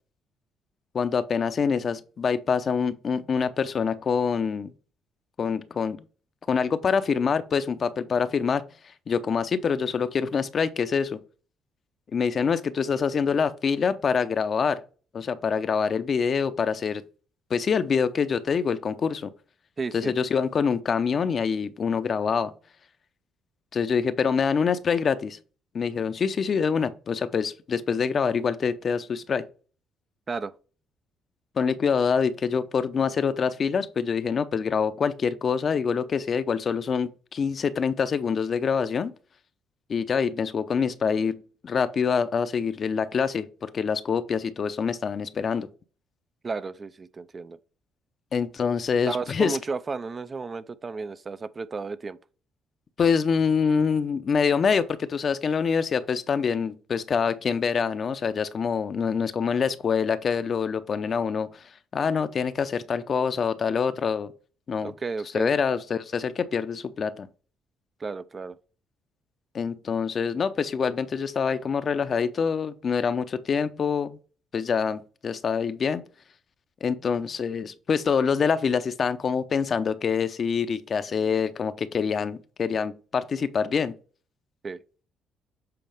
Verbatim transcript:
Cuando apenas en esas va y pasa un- un- una persona con, con, con, con algo para firmar, pues un papel para firmar. Y yo como así, pero yo solo quiero una spray, ¿qué es eso? Y me dice, no, es que tú estás haciendo la fila para grabar, o sea, para grabar el video, para hacer, pues sí, el video que yo te digo, el concurso. Sí, Entonces sí. ellos iban con un camión y ahí uno grababa. Entonces yo dije, pero me dan una spray gratis. Me dijeron, sí, sí, sí, de una. O sea, pues después de grabar igual te, te das tu spray. Claro. Ponle cuidado, David, que yo por no hacer otras filas, pues yo dije, no, pues grabo cualquier cosa, digo lo que sea, igual solo son quince treinta segundos de grabación y ya, y me subo con mi spray rápido a, a seguirle la clase, porque las copias y todo eso me estaban esperando. Claro, sí, sí, te entiendo. Entonces, Estabas con pues, mucho afán en ese momento también, estabas apretado de tiempo. pues mm, medio medio, porque tú sabes que en la universidad pues también, pues cada quien verá, ¿no? O sea, ya es como, no, no es como en la escuela que lo, lo ponen a uno, ah, no, tiene que hacer tal cosa o tal otra, o- Ok, no, ok, usted verá, usted, usted es el que pierde su plata. claro, claro. Entonces, no, pues igualmente yo estaba ahí como relajadito, no era mucho tiempo, pues ya, ya estaba ahí bien. Entonces, pues todos los de la fila sí estaban como pensando qué decir y qué hacer, como que querían, querían participar bien. Sí.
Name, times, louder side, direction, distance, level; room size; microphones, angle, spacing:
voice 1, 0.9-4.7 5.4-6.0 6.5-8.6 9.1-11.2 12.1-14.8 15.1-17.0 17.5-19.3 19.9-22.5 23.7-25.4 25.7-29.5 31.6-39.1 39.9-41.4 41.6-45.7 48.3-49.6 53.0-61.6 61.9-64.3 64.7-64.9 65.3-67.3 69.5-74.2 74.5-76.0 76.8-83.9, left 6 dB, 45° left, 0.6 m, -25 dB
voice 2, 19.8-20.1 30.3-30.5 46.4-47.6 49.1-52.2 64.8-65.5 68.0-68.6 84.6-84.8, right 4 dB, 35° right, 0.5 m, -33 dB
7.8 x 4.1 x 3.5 m
cardioid pair, 95°, 0 cm